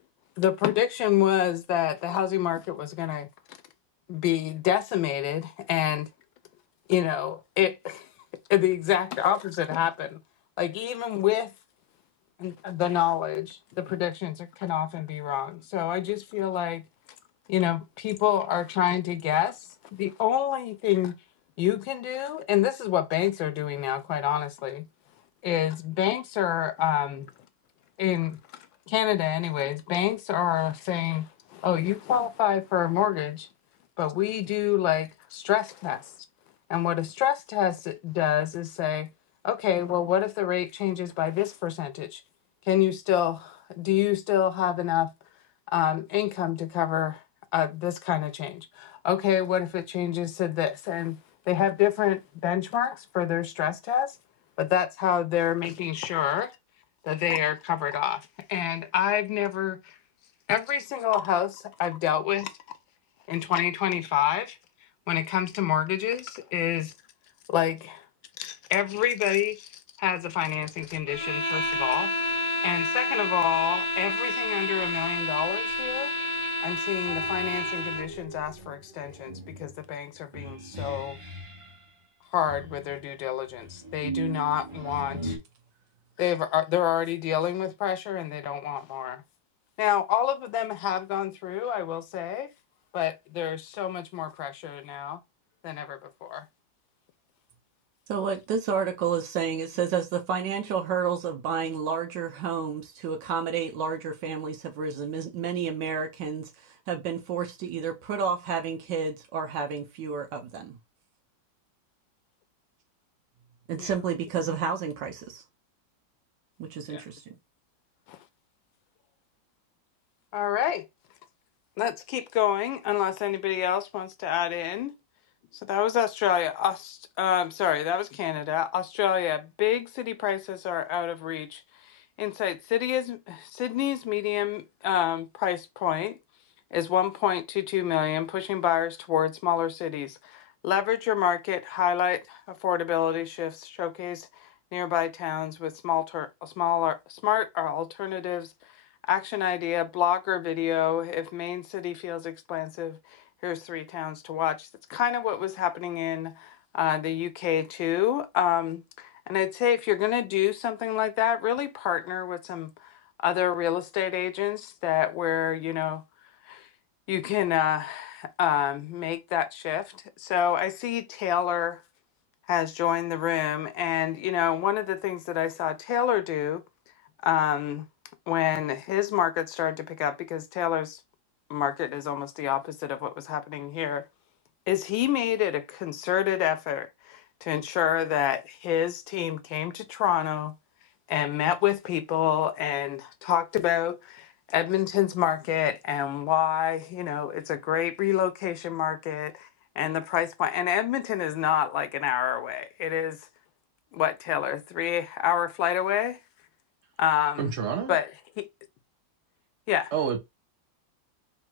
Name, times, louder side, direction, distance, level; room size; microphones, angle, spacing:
voice 1, 0.4-3.3 4.1-6.1 6.9-8.1 8.5-10.2 10.6-11.5 12.4-16.8 17.5-19.6 19.9-21.1 21.6-24.9 25.4-27.3 28.0-33.5 34.0-36.1 36.7-39.1 39.4-42.2 42.7-45.1 45.7-47.2 47.5-51.2 51.5-54.1 54.6-56.5 57.0-58.2 58.5-59.9 60.5-62.8 63.3-64.6 65.1-66.9 67.5-68.0 68.4-69.7 70.0-72.1 72.6-76.1 76.6-81.2 82.3-85.4 86.2-89.2 89.8-92.5 92.9-95.2 95.6-96.4 113.8-113.9 116.9-117.0 118.1-118.2 120.3-120.8 121.8-124.9 125.6-131.6 132.2-136.2 136.7-144.3 144.7-148.5 149.1-153.0 153.4-162.7 163.2-166.0 166.5-166.7 167.1-171.8 172.5-176.6 177.2-177.8 178.3-181.0 181.5-184.0 184.7-190.5 191.1-199.5 199.8-203.2 203.9-206.2 207.0-207.5 207.9-208.1 208.4-208.5 209.7-209.9, left 11 dB, 90° left, 1.4 m, -27 dB
sound 1, 71.1-78.1, left 1 dB, 60° left, 1.1 m, -29 dB
sound 2, 77.1-81.8 82.5-85.4, right 2 dB, 20° right, 1.0 m, -39 dB
voice 2, 98.1-110.8 113.7-115.4 116.6-117.2, right 6 dB, 75° right, 1.2 m, -30 dB
voice 3, 207.4-208.0 209.9-210.2, right 7 dB, 55° right, 0.8 m, -28 dB
3.7 x 2.3 x 4.4 m
omnidirectional pair, 2.1 m